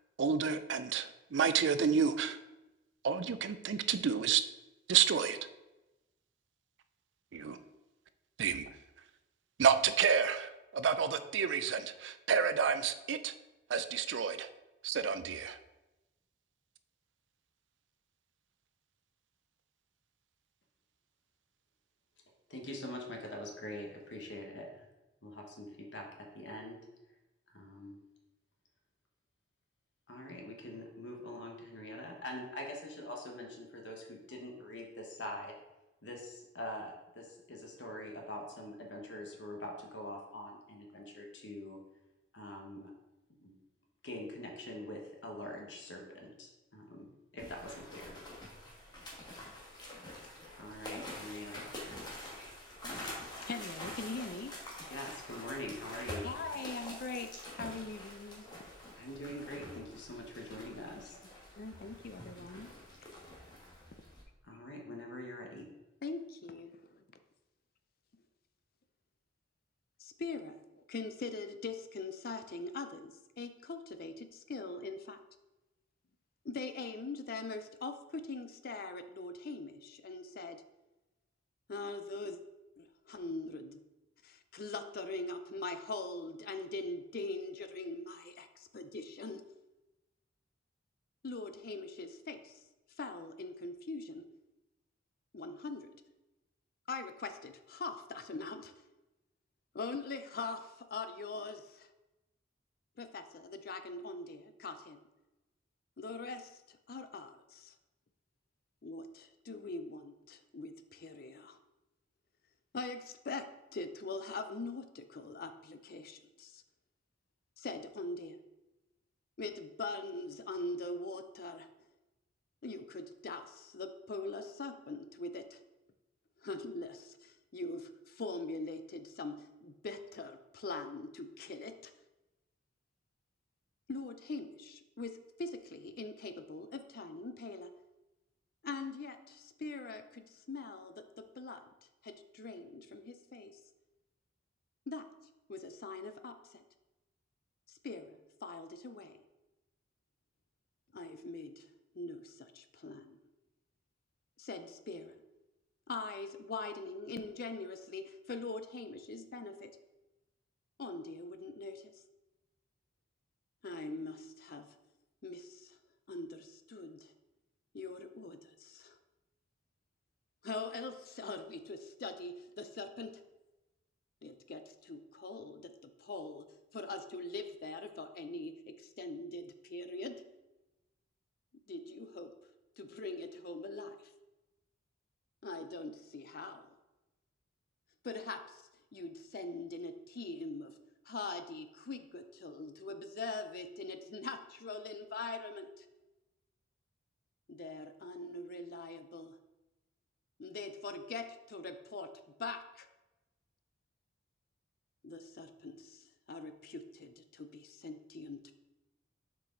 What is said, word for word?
older and mightier than you. All you can think to do is destroy it. You seem not to care about all the theories and paradigms it has destroyed, said Andir. Thank you so much, Micah. That was great. Appreciate it. We'll have some feedback at the end. Um, all right, we can move along to Henrietta. And I guess I should also mention, for those who didn't read this side, this uh, this is a story about some adventurers who are about to go off on an adventure to um, gain connection with a large serpent, um, if that wasn't clear. All right, Henrietta. Henrietta, can you hear me? Yes, good morning. How are you? Hi, I'm great. How are you? I'm doing great. Thank you so much for joining us. Thank you, everyone. All right, whenever you're ready. Thank you. Spira considered disconcerting others a cultivated skill, in fact. They aimed their most off-putting stare at Lord Hamish and said, "Are those hundred cluttering up my hold and endangering my expedition?" Lord Hamish's face fell in confusion. One hundred. I requested half that amount. Only half are yours. Professor the Dragon Ondir cut in. The rest are ours. What do we want with Pyria? I expect it will have nautical applications, said Ondir. It burns underwater. You could douse the polar serpent with it, unless you've formulated some better plan to kill it. Lord Hamish was physically incapable of turning paler, and yet Spira could smell that the blood had drained from his face. That was a sign of upset. Spira filed it away. I've made no such plan, said Spira, eyes widening ingenuously for Lord Hamish's benefit. Ondir wouldn't notice. I must have misunderstood your orders. How else are we to study the serpent? It gets too cold at the pole for us to live there for any extended period. Did you hope to bring it home alive? I don't see how. Perhaps you'd send in a team of hardy Quiggertal to observe it in its natural environment. They're unreliable. They'd forget to report back. The serpents are reputed to be sentient.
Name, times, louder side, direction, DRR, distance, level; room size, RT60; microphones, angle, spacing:
voice 1, 0.2-2.4 3.0-4.4 4.9-5.4 7.3-7.6 8.4-8.7 9.6-13.3 13.7-14.5 14.8-15.6, right 7 dB, 85° right, 12 dB, 0.4 m, -30 dB
voice 2, 22.5-24.9 25.2-26.8 27.5-28.0 30.1-35.6 36.0-41.8 42.3-42.9 43.4-43.5 44.0-48.2 50.6-51.7 54.9-56.4 59.0-61.2 64.4-65.7, left 1 dB, 80° left, 2 dB, 1.2 m, -44 dB
sound 1, 47.4-64.2, left 1 dB, 25° left, 1.4 m, -47 dB
voice 3, 53.0-54.6 56.2-58.5 61.6-62.7 66.0-67.0 70.0-75.2 76.4-80.6 81.7-82.4 82.8-83.8 84.2-89.4 91.2-92.6 93.0-94.2 95.3-96.0 96.9-98.7 99.7-101.9 103.0-105.0 106.0-107.7 108.8-111.6 112.7-113.5 113.7-116.6 117.6-118.4 119.4-121.7 122.6-125.6 126.4-131.9 133.9-137.7 138.6-141.6 142.0-143.5 144.9-145.0 145.5-146.6 147.8-149.2 150.9-151.6 151.9-153.2 154.4-155.1 155.9-159.7 160.8-161.9 163.6-164.7 165.2-165.8 166.1-167.1 167.7-169.0 170.4-173.2 174.2-176.4 176.7-180.2 181.7-182.3 182.8-184.0 185.4-186.6 188.0-190.7 191.1-195.8 197.5-199.3 200.4-202.1 202.4-202.9 205.0-208.4, left 3 dB, 55° left, 10 dB, 0.5 m, -42 dB
7.0 x 4.8 x 3.8 m, 1.0 s
head